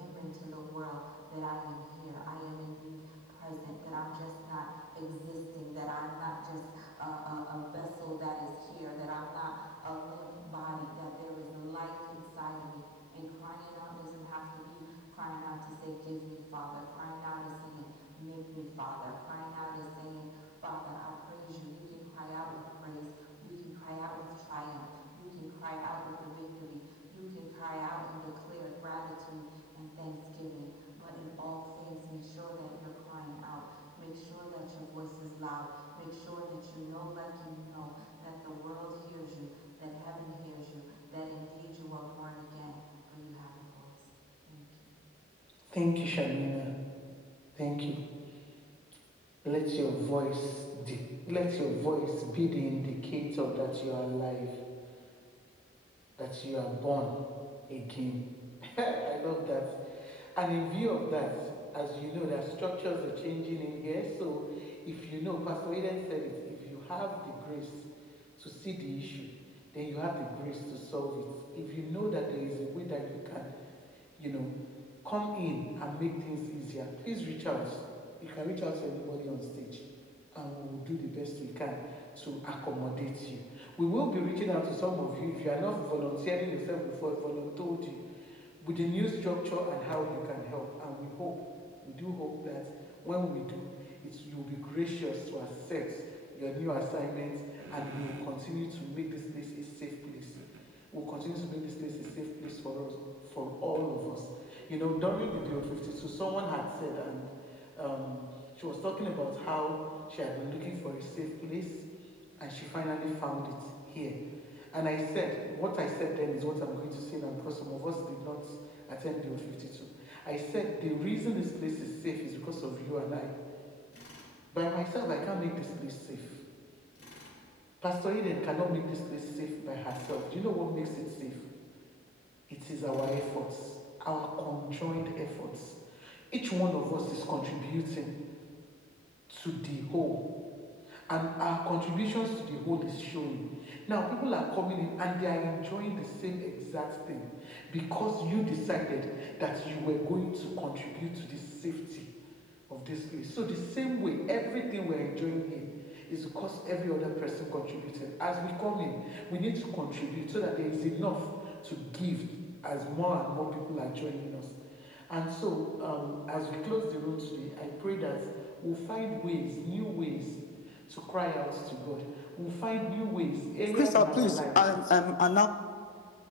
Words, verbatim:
given to the world, that I am here, I am indeed present, that I'm just not existing, that I'm not just a, a, a vessel that is here, that I'm not a living body, that there is life inside of me. And crying out doesn't have to be crying out to say, give me, Father. Crying out is saying, make me, Father. Crying out is saying, Father, I praise you. You can cry out with praise. You can cry out with triumph. You can cry out with the victory. You can cry out and declare gratitude and thanksgiving. But in all things, make sure that you're crying out. Make sure that your voice is loud. Make sure that you know, like you know, that the world hears you, that heaven hears you, that indeed you are born again, for you have a voice. Thank you. Thank you, Shamina. Thank you. Let your voice, let your voice be the indicator that you are alive, that you are born again. I love that. And in view of that, as you know, that structures are changing in here. So if you know, Pastor Eden said it, if you have the grace to see the issue, then you have the grace to solve it. If you know that there is a way that you can, you know, come in and make things easier, please reach out. You can reach out to anybody on stage, and we will do the best we can to accommodate you. We will be reaching out to some of you. If you are not volunteering yourself before, volunteered you with the new structure and how you can help. And we hope, we do hope that when we do, it, you will be gracious to accept your new assignments, and we will continue to make this place a safe place. We'll continue to make this place a safe place for us, for all of us. You know, during the Build fifty-two, someone had said, and um, she was talking about how she had been looking for a safe place, and she finally found it here. And I said, what I said then is what I'm going to say now, because some of us did not attend Build fifty-two. I said, the reason this place is safe is because of you and I. By myself, I can't make this place safe. Pastor Eden cannot make this place safe by herself. Do you know what makes it safe? It is our efforts, our conjoined efforts. Each one of us is contributing to the whole. And our contributions to the whole is showing. Now, people are coming in and they are enjoying the same exact thing because you decided that you were going to contribute to the safety of this place. So the same way, everything we're enjoying here is because every other person contributed. As we come in, we need to contribute so that there is enough to give as more and more people are joining us. And so, um, as we close the room today, I pray that we'll find ways, new ways, to cry out to God. We'll find new ways. Crystal, please, I'm, I'm, I'm now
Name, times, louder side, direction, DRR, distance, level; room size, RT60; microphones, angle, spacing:
voice 1, 0.0-12.8 13.1-44.0 44.5-44.9, right 1 dB, 45° right, -7 dB, 2.2 m, -44 dB
voice 2, 45.7-46.7 47.5-48.0 49.4-51.0 51.3-54.6 56.2-57.1 57.7-58.2 58.6-67.7 68.4-69.3 69.7-71.2 71.5-73.4 74.2-74.5 75.0-77.8 78.2-79.8 80.3-91.4 91.8-92.6 93.0-100.3 100.7-103.0 103.2-108.2 108.6-109.8 110.1-111.8 112.4-114.2 114.4-123.3 124.5-126.4 127.8-131.4 132.5-138.1 139.3-140.2 140.8-152.0 152.7-162.2 162.6-170.4 170.7-174.5, equal, 5° left, -4 dB, 2.0 m, -35 dB
Creaky Wood, 97.6-98.3 100.3-100.6 102.0-102.6 103.7-103.9 104.6-106.2, right 2 dB, 75° right, 0.8 m, -48 dB
Tools, 123.9-124.3 126.9-127.4 129.9-130.3 132.9-133.4, left 1 dB, 55° left, 3.2 m, -51 dB
voice 3, 173.8-175.5, left 4 dB, 40° left, 13 dB, 0.4 m, -25 dB
17.0 x 9.1 x 3.3 m, 2.1 s
head